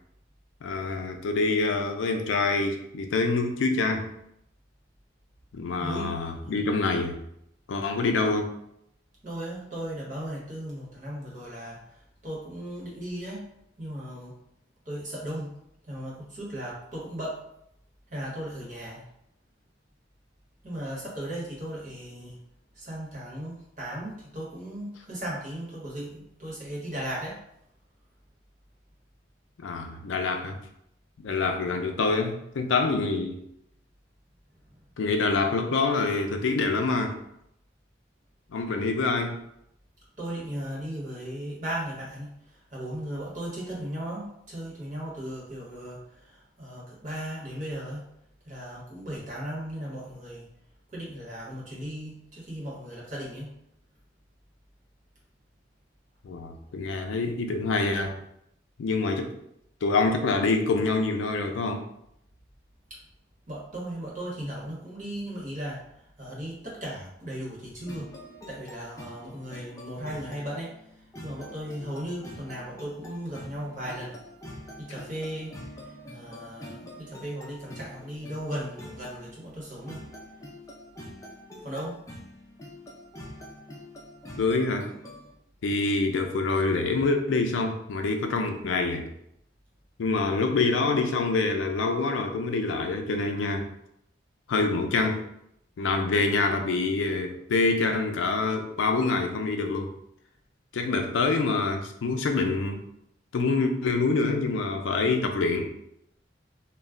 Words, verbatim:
Ờ, tôi đi ờ, với em trai đi tới núi Chúa Cha mà Núi đi trong ngày, còn không có đi đâu không? tôi á, tôi là ba mươi tháng tư một tháng năm vừa rồi là tôi cũng định đi đấy, nhưng mà tôi sợ đông, nhưng mà một chút là tôi cũng bận, thế là tôi lại ở nhà. Nhưng mà sắp tới đây thì tôi lại sang tháng tám thì tôi cũng hơi xa một tí, nhưng tôi có dự tôi sẽ đi Đà Lạt đấy. À, Đà Lạt hả? Đà Lạt là gần chỗ tôi á. Tháng tám tôi nghỉ, tôi nghỉ Đà Lạt lúc đó là thời tiết đẹp lắm mà. Ông định đi với ai? Tôi định ờ, đi với ba người bạn, là bốn người, bọn tôi chơi thân với nhau, chơi với nhau từ kiểu ờ, cấp ba đến bây giờ ấy. Thế là cũng bảy tám năm, nên là mọi người quyết định là có một chuyến đi trước khi mọi người lập gia đình ấy. Ờ, tôi nghe thấy ý tưởng hay à. Nhưng mà chắc- tụi ông chắc là đi cùng nhau nhiều nơi rồi phải không? Bọn tôi bọn tôi thì nào nó cũng đi, nhưng mà ý là ờ, đi tất cả đầy đủ thì chưa, tại vì là ờ, mọi người một hai người hay bận ấy. Nhưng mà bọn tôi hầu như tuần nào bọn tôi cũng gặp nhau vài lần, đi cà phê, ờ, đi cà phê hoặc đi cắm trại hoặc đi đâu gần gần với chỗ bọn tôi sống ấy. Còn đâu. Cưới hả? Thì đợt vừa rồi lễ mới đi xong mà đi có trong một ngày à. Nhưng mà lúc đi đó đi xong về là lâu quá rồi tôi mới đi lại á, cho nên nha, hơi mỏi chân. Nằm về nhà là bị ờ, tê chân cả ba bốn ngày không đi được luôn. Chắc đợt tới mà muốn xác định tôi muốn leo núi nữa nhưng mà phải tập luyện.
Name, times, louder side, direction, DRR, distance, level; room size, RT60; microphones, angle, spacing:
voice 1, 0.6-4.1 5.5-7.2 7.7-8.5 29.6-30.6 31.2-33.4 35.0-37.2 38.5-39.4 56.2-58.2 58.8-59.4 59.8-61.8 84.4-84.9 85.6-89.1 90.0-93.6 94.5-95.2 95.8-99.9 100.7-102.8 103.3-105.7, left 3 dB, 90° left, 5 dB, 0.4 m, -26 dB
voice 2, 5.8-6.1 6.4-6.6 9.2-13.5 13.8-14.3 14.8-15.6 15.8-17.4 18.1-19.0 20.6-22.4 22.7-27.4 40.2-48.1 48.4-50.5 50.9-53.6 63.5-68.1 68.5-74.2 74.8-80.0 81.6-82.0, right 1 dB, 40° right, -5 dB, 1.0 m, -37 dB
sound 1, 67.9-85.3, left 1 dB, 15° left, 0.4 m, -45 dB
2.2 x 2.1 x 3.5 m, 0.77 s
head